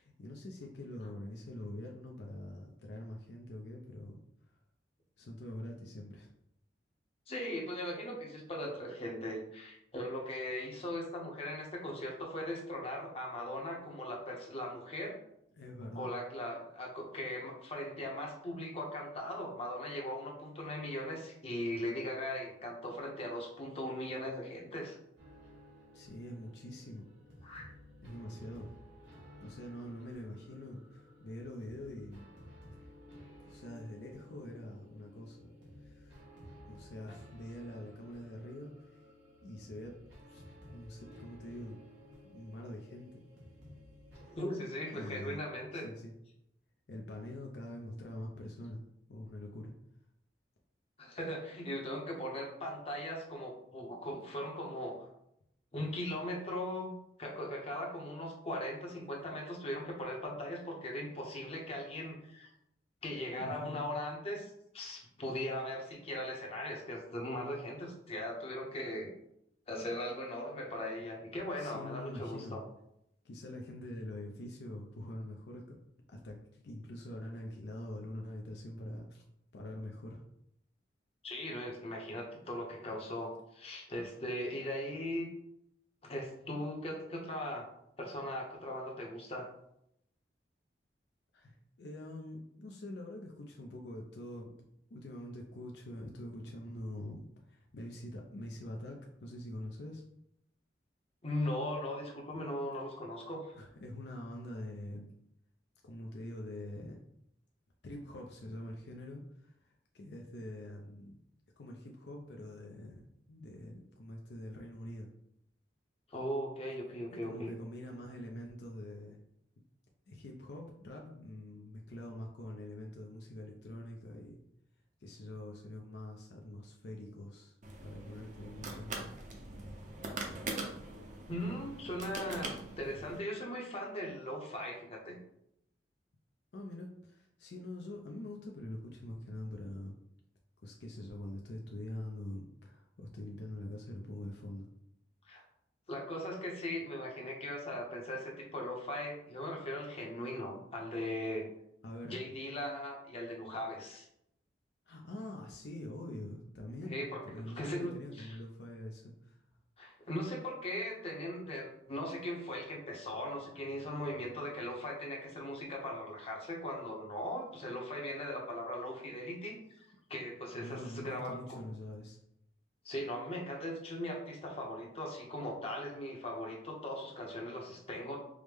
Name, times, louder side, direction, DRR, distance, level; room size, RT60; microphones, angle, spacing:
voice 1, 0.0-4.2 5.2-6.3 15.5-16.1 25.9-27.1 28.0-28.7 29.4-32.3 32.8-32.9 33.5-35.5 35.8-36.2 36.6-39.0 39.4-40.0 40.3-41.8 42.2-43.2 44.9-45.4 45.7-46.1 46.9-48.8 49.1-49.7 63.4-63.8 71.6-72.6 73.2-75.8 76.1-79.2 79.5-80.2 91.3-94.5 94.9-100.0 103.5-105.1 105.8-107.0 107.8-111.2 111.6-115.1 117.2-119.2 120.1-124.4 125.0-127.5 127.8-129.4 136.5-140.0 140.6-144.7 151.8-152.2 154.9-159.4 170.5-172.2, left 1 dB, 70° left, 1 dB, 0.5 m, -45 dB
voice 2, 7.3-15.2 15.9-25.0 27.4-27.7 44.3-45.9 51.0-55.1 55.7-56.9 57.2-62.5 63.0-69.1 69.7-72.6 81.2-85.3 86.0-87.7 88.0-89.5 101.2-103.5 116.1-117.5 131.3-135.2 145.2-145.4 145.9-151.5 152.0-154.1 156.9-157.2 157.6-158.4 159.8-171.6 172.8-178.2, left 1 dB, 35° left, 0 dB, 0.7 m, -39 dB
sound 1, 25.2-44.4, left 1 dB, 75° right, 1.1 m, -55 dB
sound 2, 127.6-133.2, right 2 dB, 45° right, 0.6 m, -43 dB
4.8 x 2.1 x 3.3 m, 0.77 s
head